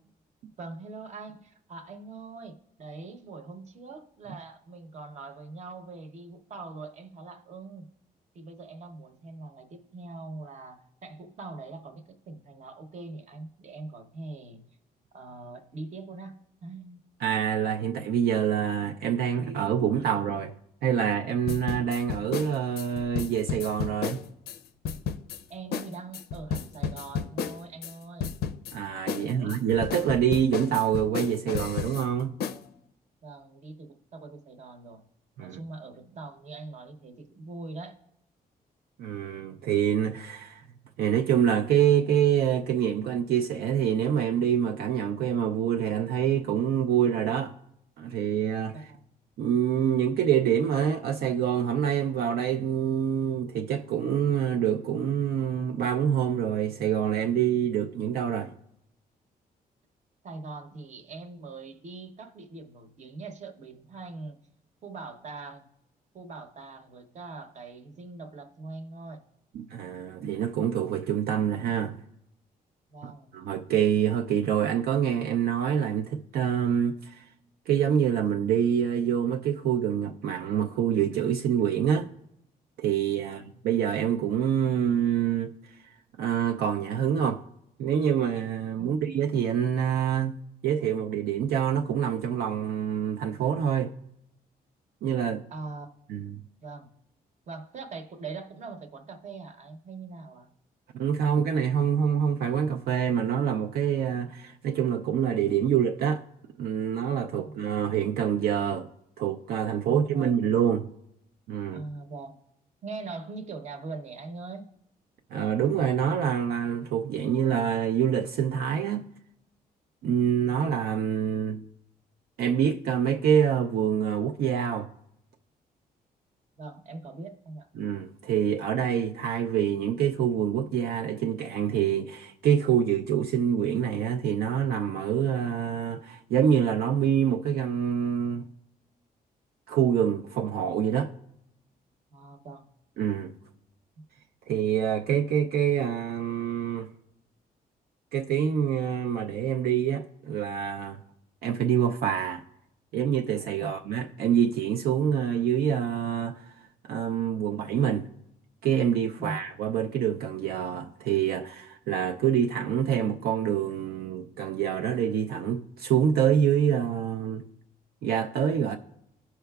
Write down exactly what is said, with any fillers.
Vâng, hello anh. À, anh ơi, đấy, buổi hôm trước là mình có nói với nhau về đi Vũng Tàu rồi, em khá là ưng. Thì bây giờ em đang muốn xem là ngày tiếp theo là cạnh Vũng Tàu đấy là có những cái tỉnh thành nào ok nhỉ anh, để em có thể ờ, đi tiếp luôn á. À là hiện tại bây giờ là em đang ở Vũng Tàu rồi hay là em à, đang ở ờ, về Sài Gòn rồi? Em thì đang ở hẳn Sài Gòn thôi anh ơi. À vậy hả? Vậy là tức là đi Vũng Tàu rồi quay về Sài Gòn rồi đúng không? Vâng, đi từ Vũng Tàu quay về Sài Gòn rồi. Ừ. Nói chung là ở Vũng Tàu như anh nói như thế thì cũng vui đấy. Ừ, thì thì nói chung là cái cái ờ, kinh nghiệm của anh chia sẻ thì nếu mà em đi mà cảm nhận của em mà vui thì anh thấy cũng vui rồi đó. Thì ờ, Vâng. ừm, những cái địa điểm ở ở Sài Gòn hôm nay em vào đây ừm, thì chắc cũng ờ, được cũng ba bốn hôm rồi. Sài Gòn là em đi được những đâu rồi? Sài Gòn thì em mới đi các địa điểm nổi tiếng như là chợ Bến Thành, khu bảo tàng, khu bảo tàng với cả cái dinh độc lập thôi anh ơi. À, thì nó cũng thuộc về trung tâm rồi ha. Vâng, Hồi kỳ hồi kỳ rồi anh có nghe em nói là em thích um, cái giống như là mình đi uh, vô mấy cái khu rừng ngập mặn mà khu dự trữ sinh quyển á, thì à, vâng. bây giờ em cũng à, còn nhã hứng không? Nếu như mà muốn đi á thì anh à, giới thiệu một địa điểm cho, nó cũng nằm trong lòng thành phố thôi, như là À, ừ. vâng, vâng, tức là cái cuộc đấy là cũng là một cái quán cà phê hả anh hay như nào ạ? Ừ, không, cái này không không không phải quán cà phê mà nó là một cái à, nói chung là cũng là địa điểm du lịch đó. Ừ, nó là thuộc à, huyện Cần Giờ, thuộc à, thành phố Hồ Chí Minh Vâng, mình luôn. Ừ. à, vâng. Nghe nó như kiểu nhà vườn nhỉ anh ơi? Ờ, đúng rồi, nó là, là thuộc dạng như là du lịch sinh thái á. Ừ, nó là ừm, em biết à, mấy cái à, vườn à, quốc gia không? Vâng, em có biết anh ạ. Ừ. Thì ở đây thay vì những cái khu vườn quốc gia ở trên cạn thì cái khu dự trữ sinh quyển này á, thì nó nằm ở à, giống như là nóมีmột cái căn khu rừng phòng hộ vậy đó. À, vâng, Ừ. Thì à, cái cái cái à, cái tuyến à, mà để em đi á là em phải đi qua phà, giống như từ Sài vâng, Gòn á em di chuyển xuống à, dưới à, à, quận bảy mình, cái em đi vâng, phà qua bên cái đường Cần Giờ thì à, là cứ đi thẳng theo một con đường Cần Giờ đó, đi đi thẳng xuống tới dưới à, ra tới rồi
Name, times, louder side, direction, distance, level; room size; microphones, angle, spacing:
voice 1, 0.6-7.9 8.3-14.6 15.1-17.0 25.5-28.3 29.1-29.6 33.2-35.0 35.4-38.0 48.7-49.1 60.2-64.4 64.8-65.7 66.1-69.2 72.9-73.4 83.1-83.5 88.7-89.0 95.5-95.9 96.6-96.9 97.5-100.5 107.4-107.6 109.9-110.4 111.7-112.4 112.8-114.7 120.2-120.7 126.6-127.7 142.1-142.7 153.6-153.8 159.2-159.4, right 3 dB, 45° right, 0.8 m, -42 dB
voice 2, 17.2-20.5 20.8-24.2 28.7-32.3 35.4-35.6 39.0-40.6 41.0-47.5 48.0-48.9 49.4-58.5 69.5-72.0 73.0-77.2 77.7-82.1 82.8-85.5 86.2-87.4 87.8-90.4 90.6-94.0 95.0-95.4 96.1-96.4 100.9-106.2 106.6-108.9 109.2-110.9 111.5-111.8 115.3-119.1 120.0-121.6 122.4-124.9 127.8-138.5 139.7-141.1 143.0-143.3 144.5-146.9 148.1-151.0 151.4-152.4 152.9-158.1 158.6-167.5 168.0-168.8, right 9 dB, 75° right, 0.4 m, -26 dB
sound 1, 21.5-24.6 24.8-25.4 25.7-25.9 26.1-27.9 28.2-28.7 29.1-32.0 32.4-32.6, left 7 dB, 90° left, 0.5 m, -32 dB
15.5 x 5.6 x 2.3 m
cardioid pair, 155°, 16 cm